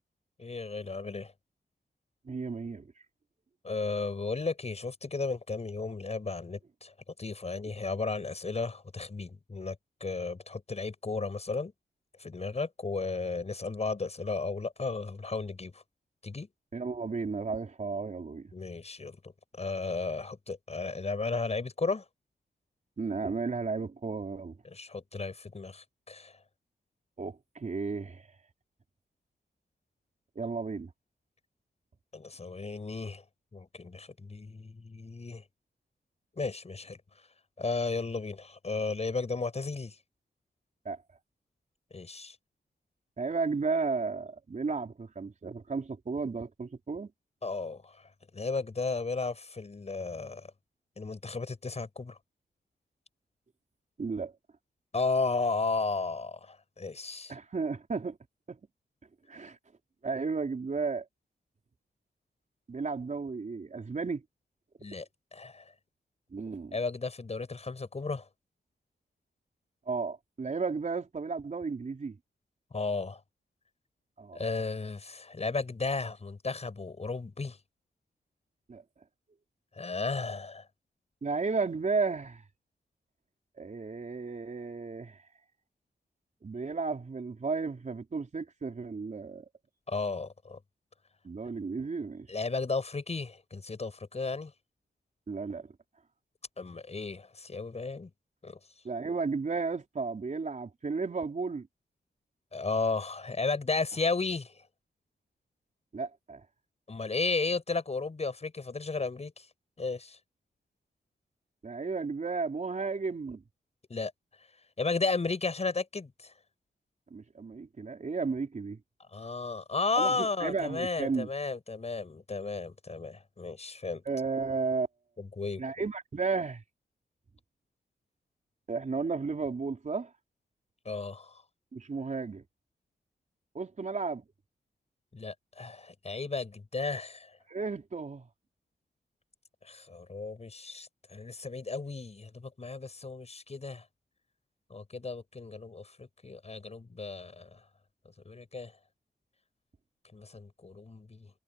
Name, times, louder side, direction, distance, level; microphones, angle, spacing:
voice 1, 0.4-1.3 3.6-9.8 10.0-11.7 12.2-15.8 16.2-16.5 18.5-22.0 24.6-26.4 32.1-33.2 33.5-35.4 36.4-37.0 37.6-40.0 41.9-42.4 47.4-50.5 51.0-52.2 54.9-57.3 64.8-65.7 66.7-68.3 72.7-73.2 74.3-77.6 79.8-80.7 89.9-90.6 92.3-94.5 96.6-98.1 98.4-98.6 102.5-104.6 106.9-109.5 109.8-110.2 113.9-114.1 114.8-116.3 119.1-124.0 125.2-125.9 130.9-131.4 135.1-137.4 139.6-143.8 144.7-147.6 148.3-148.7 150.1-151.3, left 3 dB, 35° left, 7.4 m, -34 dB
voice 2, 2.2-2.9 16.7-18.5 23.0-24.6 27.2-28.3 30.4-30.9 40.8-41.0 43.2-47.1 54.0-54.3 57.3-58.2 58.5-58.6 59.3-59.6 60.0-61.0 62.7-64.2 66.3-66.7 69.9-72.2 74.2-74.4 78.7-78.8 81.2-82.4 83.6-85.2 86.4-89.4 91.2-92.3 95.3-95.7 98.8-101.7 105.9-106.4 111.6-113.4 117.1-118.8 120.0-121.3 124.1-124.9 125.6-126.6 128.7-130.1 131.7-132.4 133.5-134.2 137.5-138.3, right 4 dB, 45° right, 4.4 m, -33 dB
wide cardioid pair, 105°, 18 cm